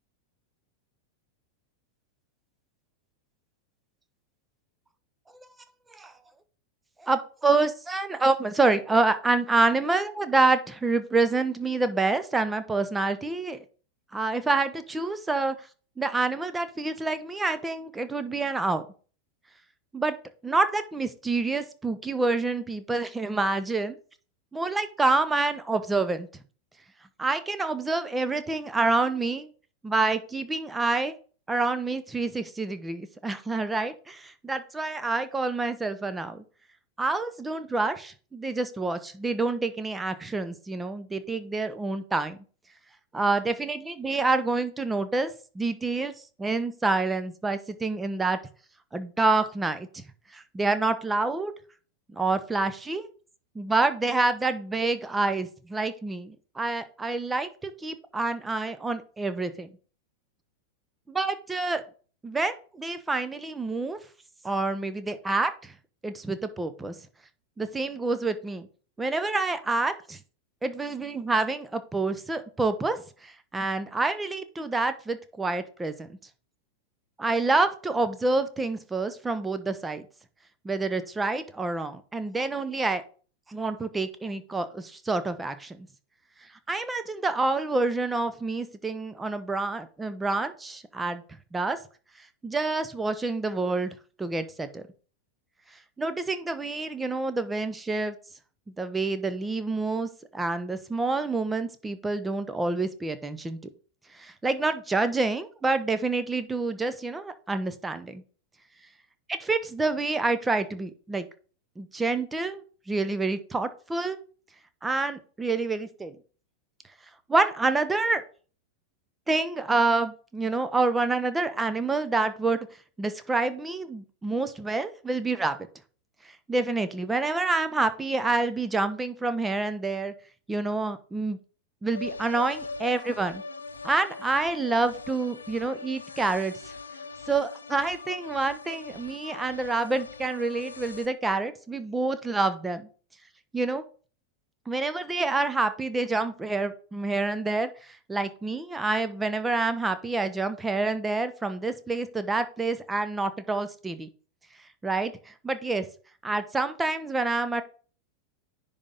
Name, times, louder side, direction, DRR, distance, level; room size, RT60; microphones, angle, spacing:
voice 1, 7.0-13.6 14.1-15.6 16.0-18.8 19.9-20.2 20.4-23.9 24.5-26.3 27.2-29.5 29.8-31.2 31.5-36.4 37.0-42.4 43.1-46.1 46.4-48.4 48.9-50.0 50.3-51.5 52.1-53.1 53.5-59.7 61.1-61.8 62.2-64.0 64.4-65.7 66.0-66.9 67.6-68.7 69.0-70.2 70.6-76.1 77.2-80.1 80.6-83.0 83.5-85.9 86.7-91.2 91.5-91.8 92.4-94.8 96.0-98.1 98.8-103.6 104.1-108.2 109.3-111.3 111.8-114.2 114.8-116.2 117.3-118.2 119.3-122.6 123.0-125.6 126.5-130.1 130.5-131.4 131.8-133.4 133.8-136.5 137.3-142.9 143.5-143.8 144.7-154.1 154.8-155.9 156.2-157.6, right 3 dB, 10° right, 11 dB, 0.8 m, -27 dB
sound 1, 131.9-141.1, left 3 dB, 75° left, 0.6 m, -41 dB
10.0 x 3.6 x 4.0 m, 0.39 s
figure-of-eight pair, 90°, 0 cm